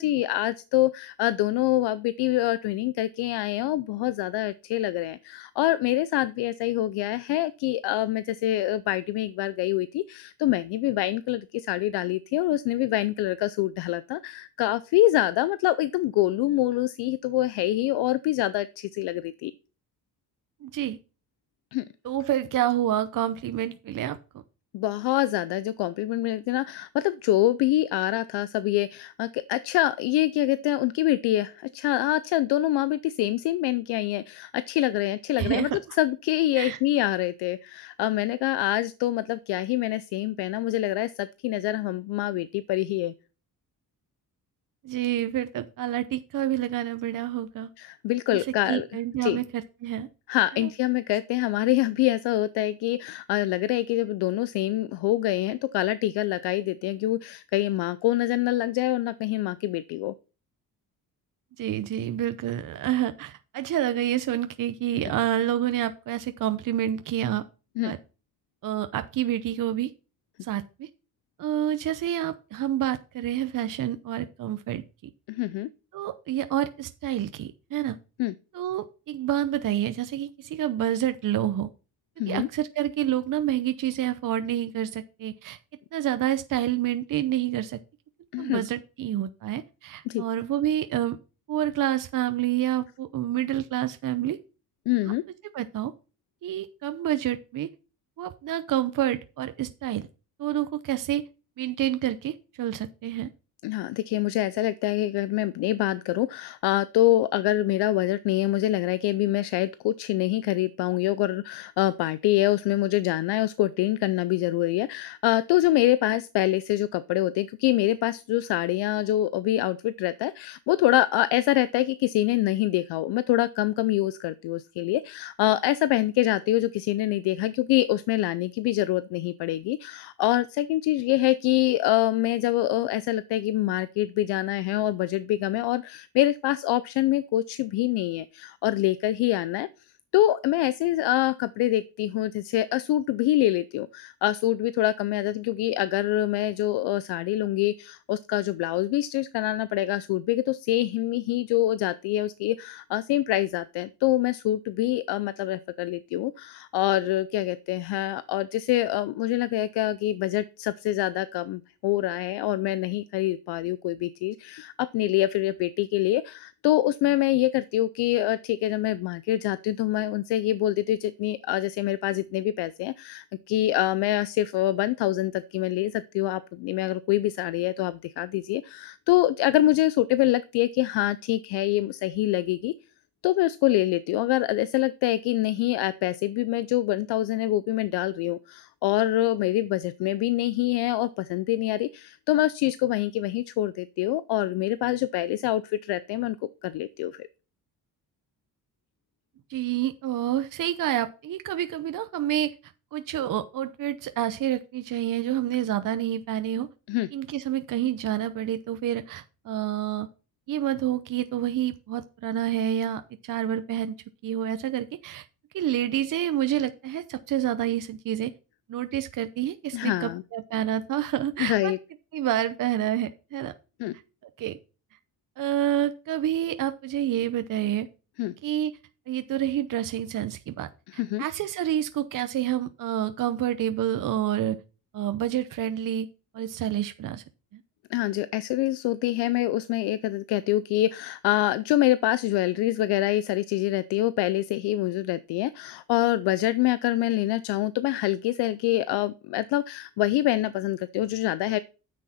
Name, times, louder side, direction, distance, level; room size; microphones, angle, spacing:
voice 1, 0.0-19.5 21.7-21.8 24.7-35.7 36.0-43.1 47.8-48.9 49.2-49.4 50.3-60.1 67.8-67.9 75.3-75.7 78.2-78.3 82.2-82.5 88.3-88.6 90.1-90.2 94.9-95.2 103.6-139.7 140.1-182.7 183.2-196.4 196.6-197.3 206.9-207.1 219.7-220.2 221.4-221.8 223.8-223.9 228.2-228.3 231.0-231.2 237.9-251.6, left 15 dB, 90° left, 0.6 m, -25 dB
voice 2, 20.6-21.0 22.0-24.2 35.4-35.8 36.6-36.8 44.8-47.7 48.3-50.1 50.6-50.7 61.6-67.4 67.8-68.0 68.6-69.9 70.4-70.9 71.4-74.8 75.9-78.0 78.5-81.7 82.3-85.6 85.9-87.8 88.4-91.2 91.5-94.4 95.5-95.9 96.4-97.7 98.2-100.1 100.4-101.2 101.6-103.3 199.5-202.5 202.9-206.7 207.1-210.1 210.5-213.9 214.2-215.3 215.5-218.3 218.7-221.7 222.1-223.5 224.4-224.6 225.4-227.9 228.4-228.8 229.1-234.6 234.9-236.1 236.3-237.2 237.5-237.6, right 12 dB, 55° right, 0.7 m, -28 dB
9.6 x 6.4 x 4.2 m
cardioid pair, 105°, 38 cm